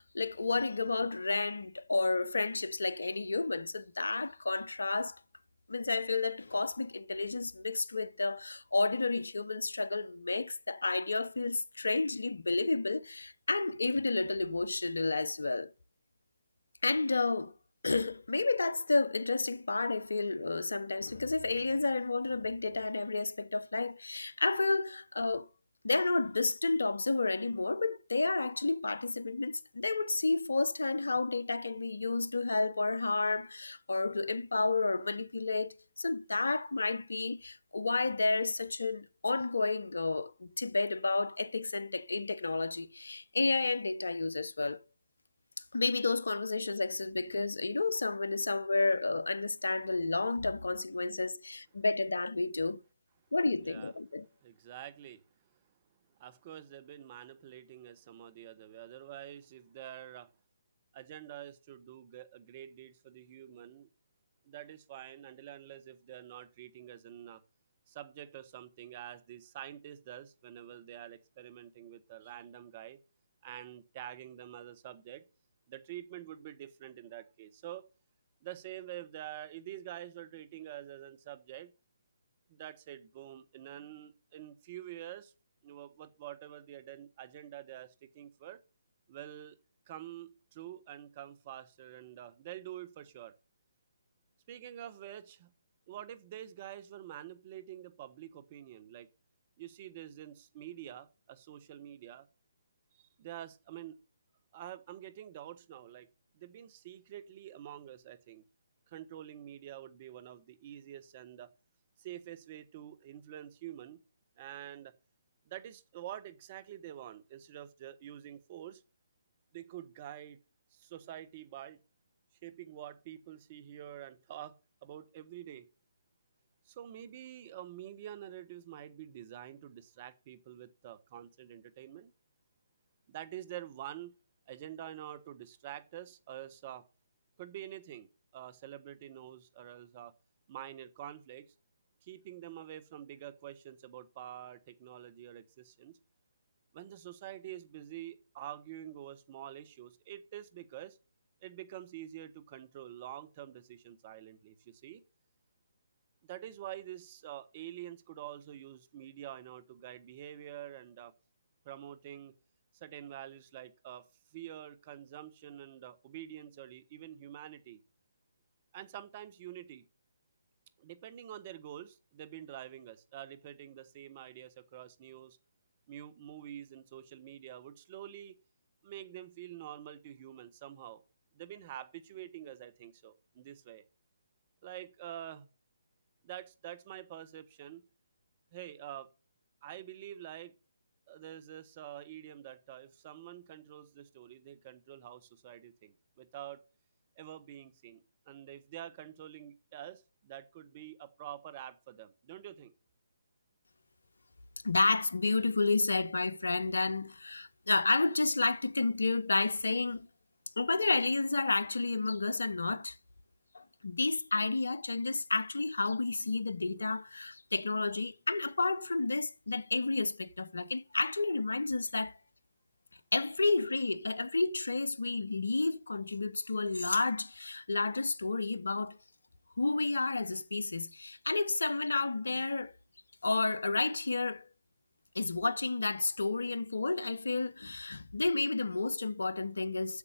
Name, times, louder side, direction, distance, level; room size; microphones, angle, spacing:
voice 1, 0.1-5.2 5.7-15.7 16.8-17.5 17.8-25.5 25.8-44.8 45.7-52.8 53.3-54.3 204.6-210.1 210.6-213.0 213.5-222.1 223.1-229.0 229.6-232.7 233.2-234.4 235.1-240.0, left 3 dB, 70° left, 0.7 m, -31 dB
voice 2, 54.4-55.2 56.2-60.3 60.9-63.9 64.4-67.4 67.9-73.0 73.4-75.3 75.7-77.9 78.4-81.7 82.5-85.3 85.6-88.6 89.1-89.6 89.9-93.3 94.5-95.5 95.9-99.1 99.6-102.3 102.9-104.0 104.5-106.1 106.3-108.4 108.9-111.5 112.0-114.0 114.4-114.9 115.4-118.8 119.5-120.4 120.7-121.8 122.4-124.6 124.8-125.7 126.7-132.1 133.1-134.2 134.5-136.9 137.4-140.1 140.5-141.5 142.0-146.0 146.7-151.0 151.4-155.0 156.2-161.1 161.6-162.4 162.7-164.0 164.3-167.8 168.7-169.8 170.8-175.4 175.9-178.3 178.8-181.0 181.3-183.8 184.6-185.5 186.2-187.8 188.5-189.1 189.6-190.5 191.1-196.6 197.2-202.7, right 12 dB, 30° right, 1.2 m, -47 dB
8.3 x 7.3 x 6.6 m
figure-of-eight pair, 145°, 0 cm